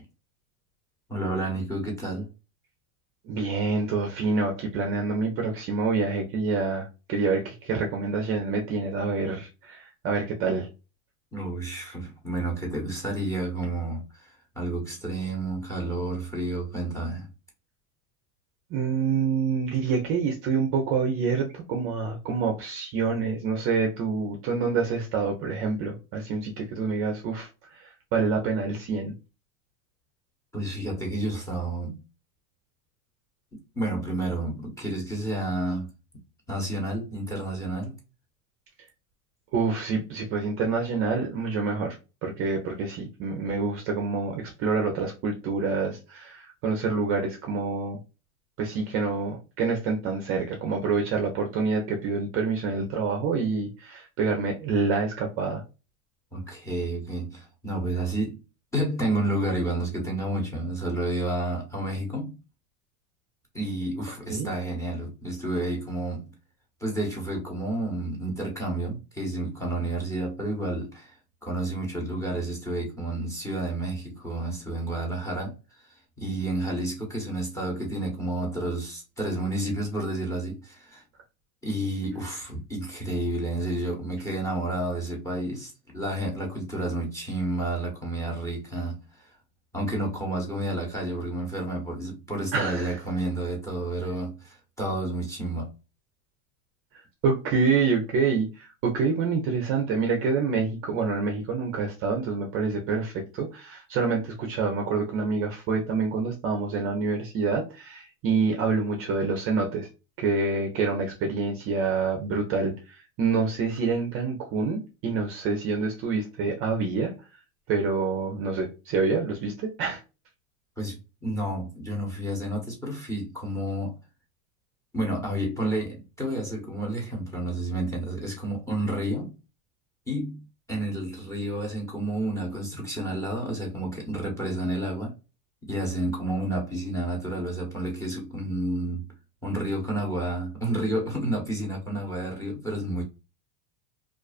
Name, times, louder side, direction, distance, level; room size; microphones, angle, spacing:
voice 1, 1.1-2.3 11.3-17.3 30.5-32.0 33.7-35.9 36.5-38.0 56.3-58.4 58.7-62.4 63.5-66.3 66.8-71.1 71.4-75.8 76.2-81.0 81.6-89.3 89.7-95.7 120.8-123.9 124.9-129.4 130.1-135.1 135.7-139.1 139.4-143.0, right 1 dB, 5° left, 0.8 m, -30 dB
voice 2, 3.3-10.7 18.7-29.1 39.5-48.0 48.6-55.6 64.3-64.5 92.5-93.0 96.9-109.9 110.2-117.1 117.7-120.0, right 4 dB, 35° right, 0.5 m, -27 dB
2.4 x 2.3 x 2.3 m
supercardioid pair, 130°, 42 cm